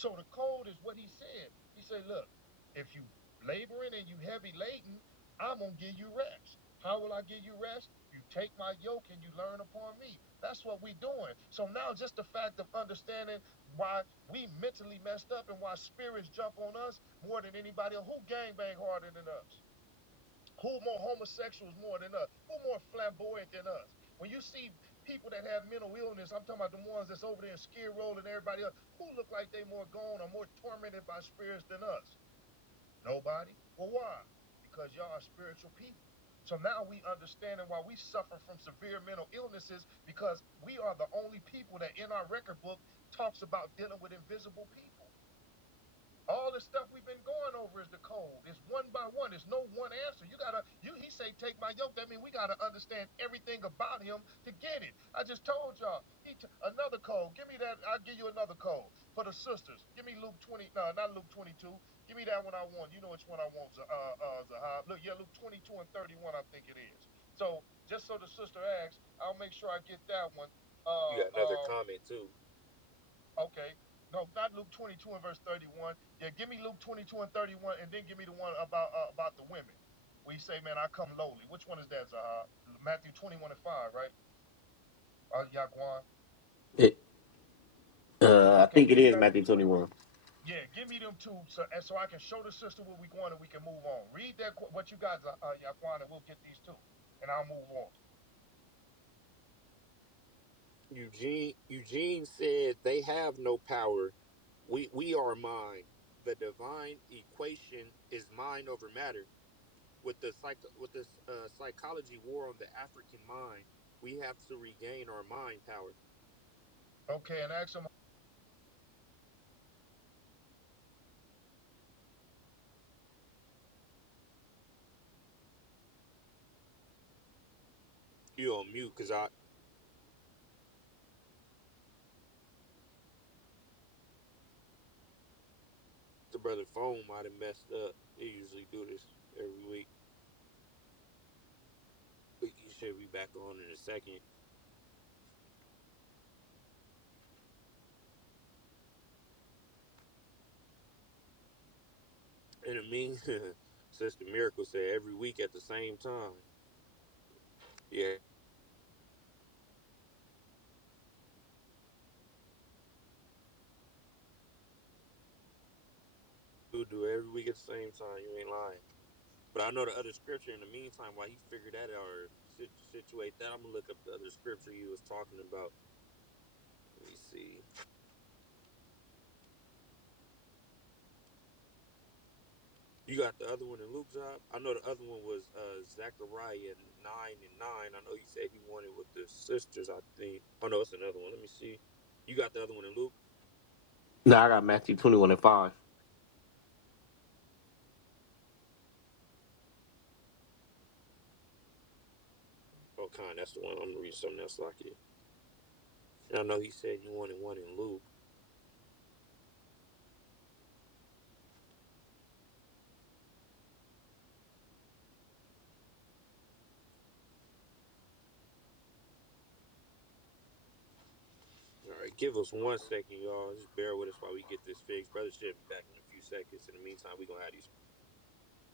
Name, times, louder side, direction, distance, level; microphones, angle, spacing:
voice 1, 0.0-1.5 1.8-2.3 2.7-3.1 3.4-5.0 5.4-6.5 6.8-19.6 20.6-23.9 24.2-24.8 25.1-28.7 29.0-32.1 33.0-34.2 34.7-36.0 36.5-42.8 43.1-45.1 46.3-58.9 59.2-61.8 62.1-67.0 67.4-67.6 67.9-70.5 70.9-71.7 73.4-73.7 74.1-79.7 80.2-84.1 85.3-86.0 88.6-89.7 90.4-96.8 97.2-97.9 117.1-117.9, right 1 dB, 25° right, 8.0 m, -42 dB
voice 2, 71.1-72.3 100.9-104.1 104.6-105.9 106.2-109.3 110.0-113.6 114.0-115.9 128.3-129.3 136.3-139.1 139.3-139.8 142.4-144.2 152.6-153.5 153.9-156.4 157.3-158.2 166.7-168.8 169.5-172.3 172.6-175.7 177.0-177.8 183.1-191.8 192.3-193.1 202.7-204.9 206.2-208.0 221.0-221.1 221.5-227.7, right 2 dB, 40° right, 4.4 m, -41 dB
voice 3, 88.2-89.9 194.3-195.7, left 6 dB, 45° left, 1.1 m, -22 dB
omnidirectional pair, 1.3 m